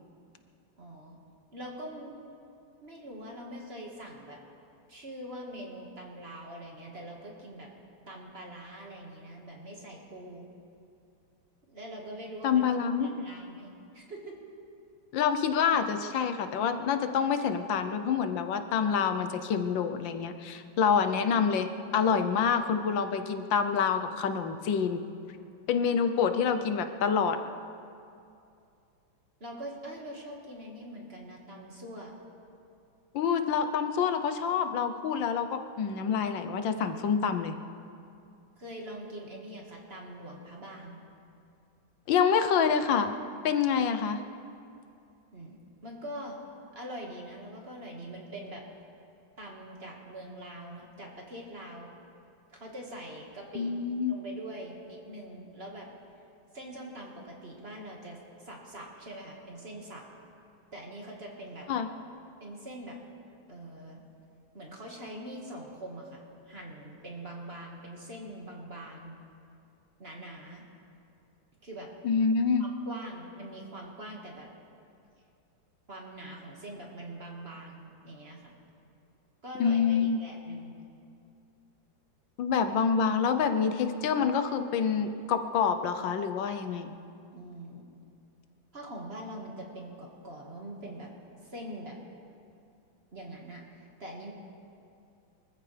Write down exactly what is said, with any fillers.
อ๋อเราก็ไม่รู้ว่าเราไม่เคยสั่งแบบชื่อว่าเมนูตำลาวอะไรเงี้ยแต่เราก็กินแบบตำปลาร้าอะไรอย่างงี้นะแบบไม่ใส่ปูแล้วเราก็ไม่รู้ว่ามันตำปลาร้าตำลาวไหมเราคิดว่าอาจจะใช่ค่ะแต่ว่าน่าจะต้องไม่ใส่น้ำตาลด้วยเพราะเหมือนแบบว่าตำลาวมันจะเค็มโดดอะไรเงี้ยเราอ่ะแนะนำเลยอร่อยมากคุณคุณลองไปกินตำลาวกับขนมจีนเป็นเมนูโปรดที่เรากินแบบตลอดเราก็เออเราชอบกินอันนี้เหมือนกันนะตำซั่วอู้เราตำซั่วเราก็ชอบเราพูดแล้วเราก็อืมน้ำลายไหลว่าจะสั่งส้มตำเลยเคยลองกินไอ้นี่อะค่ะตำหลวงพระบางยังไม่เคยเลยค่ะเป็นไงอะคะอืมมันก็อร่อยดีนะแล้วก็อร่อยดีมันเป็นแบบตำจากเมืองลาวจากประเทศลาวเขาจะใส่กะอืปิลงไปมด้วยนิดนึงแล้วแบบเส้นส้มตำปกติบ้านเราจะสับๆใช่ไหมคะเป็นเส้นสับแต่อันนี้เขาจะเป็นแบบค่ะเป็นเส้นแบบเออเหมือนเขาใช้มีดสองคมอะค่ะหั่นเป็นบางๆเป็นเส้นบางๆหนาๆคือแบบอืความกมว้างมันมีความกว้างแต่แบบความหนาของเส้นแบบมันบางๆอย่างเงี้ยค่ะก็ออืร่อยไปอีกแบบม หนึ่งแบบบางๆแล้วแบบมี texture มันก็คือเป็นกรอบๆเหรอคะหรือว่ายังไงอืมถ้าของบ้านเรามันจะเป็นกรอบๆแล้วมันเป็นแบบเส้นแบบอย่างนั้นนะแต่อันนี้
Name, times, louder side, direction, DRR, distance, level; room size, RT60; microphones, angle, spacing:
voice 1, 0.8-1.2 1.5-2.1 2.8-4.4 4.9-7.7 8.1-10.5 11.7-12.7 13.0-14.4 29.4-32.1 38.6-41.0 45.3-45.6 45.8-46.4 46.7-48.7 49.4-51.9 52.5-53.7 54.1-55.9 56.5-60.1 60.7-61.7 62.4-63.0 63.5-64.0 64.5-69.2 70.0-70.6 71.6-71.9 72.6-74.5 75.9-78.5 79.4-80.7 87.3-87.8 88.7-91.1 91.4-92.0 93.1-94.3, right 1 dB, 30° right, -1 dB, 1.9 m, -43 dB
voice 2, 12.4-13.1 15.1-25.0 25.7-27.4 33.1-37.5 42.1-43.1 43.4-44.2 53.5-54.2 61.7-61.9 72.0-72.6 79.6-80.2 82.4-86.9, left 6 dB, 75° left, 8 dB, 1.5 m, -27 dB
24.5 x 14.5 x 3.3 m, 2.5 s
omnidirectional pair, 2.1 m